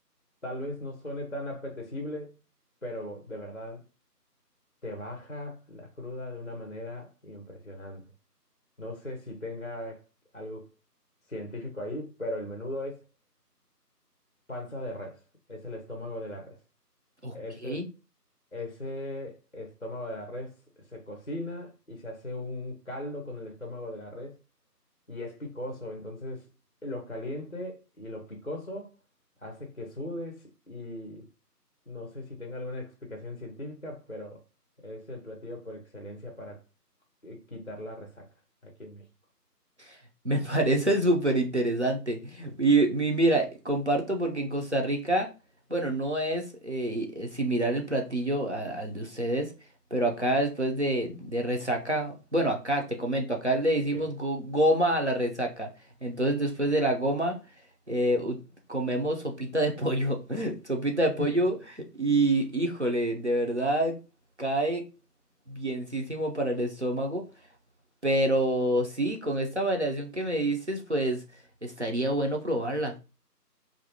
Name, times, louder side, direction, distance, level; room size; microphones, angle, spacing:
voice 1, 0.4-2.3 2.8-3.8 4.8-8.0 8.8-10.0 10.3-10.7 11.3-13.0 14.5-15.2 15.5-16.6 17.3-17.9 18.5-20.6 20.9-24.4 25.1-26.5 26.8-28.9 29.4-31.3 31.9-34.4 34.8-36.6 37.2-38.3 38.6-39.1 53.9-54.0 61.3-61.4, left 1 dB, 45° left, 0.5 m, -38 dB
voice 2, 40.2-45.3 45.7-49.5 49.9-55.7 56.0-57.4 57.9-58.4 58.7-64.0 64.4-64.8 65.5-67.2 68.0-71.2 71.6-72.9, right 1 dB, 45° right, 0.5 m, -27 dB
2.5 x 2.1 x 2.7 m
figure-of-eight pair, 165°, 49 cm